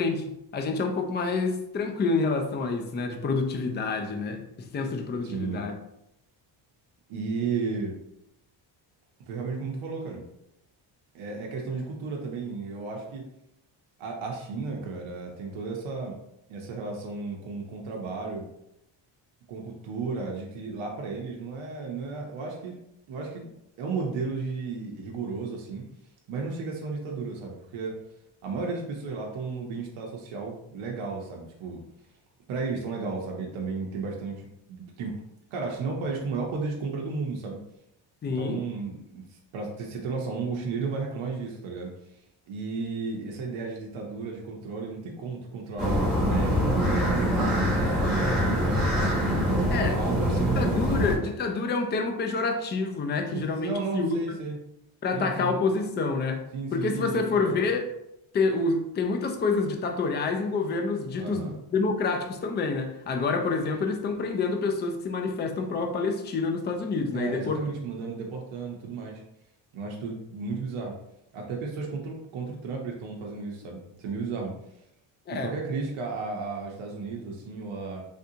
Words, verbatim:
A gente é um pouco mais tranquilo em relação a isso, né? De produtividade, né? De senso de produtividade. E foi realmente como tu falou, cara. É, é questão de cultura também. Eu acho que a, a China, cara, tem toda essa, essa relação com, com o trabalho, com cultura, de que lá pra eles não é, não é. Eu acho que, eu acho que é um modelo de rigoroso, assim, mas não chega a ser uma ditadura, sabe? Porque a maioria das pessoas lá estão num bem-estar social legal, sabe? Tipo, pra eles estão legal, sabe? E também tem bastante. Tem, cara, a China é o país com o maior poder de compra do mundo, sabe? Sim. Então, pra você ter noção, o chinês não vai reclamar disso, tá ligado? E essa ideia de ditadura, de controle, não tem como tu controlar. É, ditadura, ditadura é um termo pejorativo, né? Que geralmente não, não, se usa sei, sei. pra atacar a oposição, né? Sim, Porque sim, se você sim. for ver, tem, tem muitas coisas ditatoriais em governos ditos ah. democráticos também, né? Agora, por exemplo, eles estão prendendo pessoas que se manifestam pró-Palestina nos Estados Unidos, né? É, e deportando, mandando, deportando e tudo mais. Eu acho tudo muito bizarro. Até pessoas contra, contra o Trump estão fazendo isso, sabe? Isso é meio bizarro. É. Qualquer crítica aos Estados Unidos, assim, ou a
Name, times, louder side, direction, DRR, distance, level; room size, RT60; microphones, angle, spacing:
voice 1, 0.0-5.7 38.2-38.6 49.7-50.0 50.3-54.2 55.0-56.4 56.7-57.9 58.3-67.6 75.3-75.5, left 4 dB, 25° left, 4 dB, 0.3 m, -28 dB
voice 2, 5.2-5.6 7.1-8.0 9.3-10.2 11.1-13.2 14.0-16.2 16.5-18.5 19.5-22.8 23.1-23.5 23.8-25.9 26.3-28.0 28.4-31.8 32.5-35.2 35.5-37.6 38.4-46.0 46.3-49.0 49.9-51.0 53.3-54.6 55.1-55.5 56.5-57.6 61.2-61.5 67.1-69.2 69.7-70.9 71.3-74.6 75.3-78.0, right 4 dB, 85° right, 0 dB, 0.7 m, -33 dB
sound 1, 45.8-51.2, equal, ahead, 1.0 m, -24 dB
3.5 x 2.6 x 2.7 m, 0.82 s
cardioid pair, 125°, 48 cm